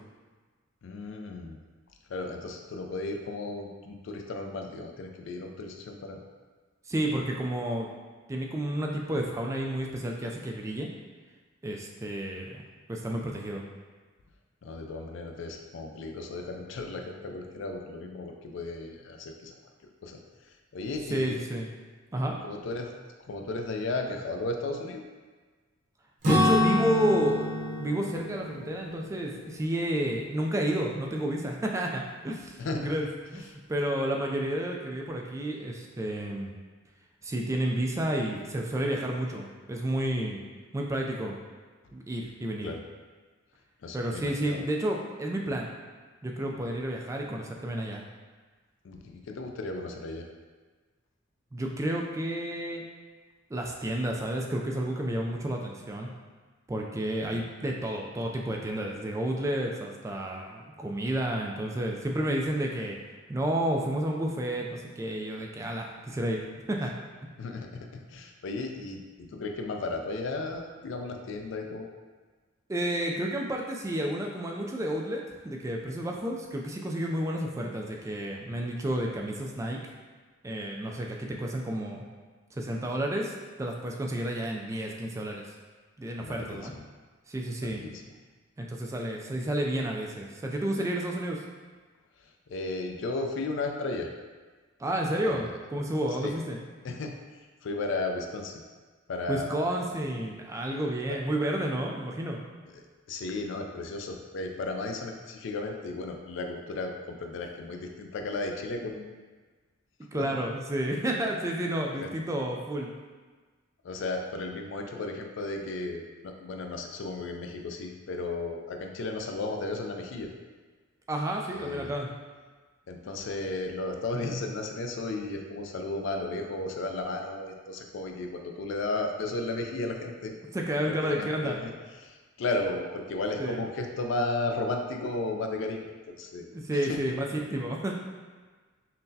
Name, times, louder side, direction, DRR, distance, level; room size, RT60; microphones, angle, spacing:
voice 1, 0.8-1.6 2.1-6.2 14.6-19.5 20.0-20.2 20.7-21.4 22.3-22.9 23.3-25.0 32.6-32.9 42.6-42.8 43.8-44.7 48.8-50.3 57.2-57.4 67.4-71.9 86.2-86.9 87.6-88.0 92.5-94.1 95.3-95.5 96.2-96.3 96.8-97.1 97.6-98.6 99.1-99.7 101.1-101.2 102.7-109.1 110.1-110.4 111.9-112.1 113.8-120.3 121.5-121.9 122.9-130.3 130.9-131.7 132.0-135.8 136.1-136.5 136.7-137.1, left 2 dB, 65° left, 3 dB, 0.4 m, -34 dB
voice 2, 6.9-7.9 8.3-10.9 11.6-12.6 12.9-13.6 21.1-21.7 22.1-22.4 26.2-32.6 32.8-33.0 33.3-36.5 37.2-40.4 40.7-41.4 41.9-42.7 43.9-45.7 46.2-48.0 51.5-52.8 53.5-56.1 56.7-63.0 63.3-66.4 66.7-66.9 67.2-67.3 72.7-79.8 80.4-82.0 82.6-83.3 83.6-85.4 86.0-86.7 87.3-87.8 88.6-91.4 94.8-96.6 99.3-102.4 110.0-112.9 121.1-122.1 130.5-131.6 133.4-133.6 136.5-137.9, right 1 dB, 15° right, 0 dB, 0.3 m, -31 dB
Acoustic guitar / Strum, 26.2-30.2, left 1 dB, 40° right, 0.8 m, -28 dB
5.6 x 2.1 x 2.7 m, 1.4 s
head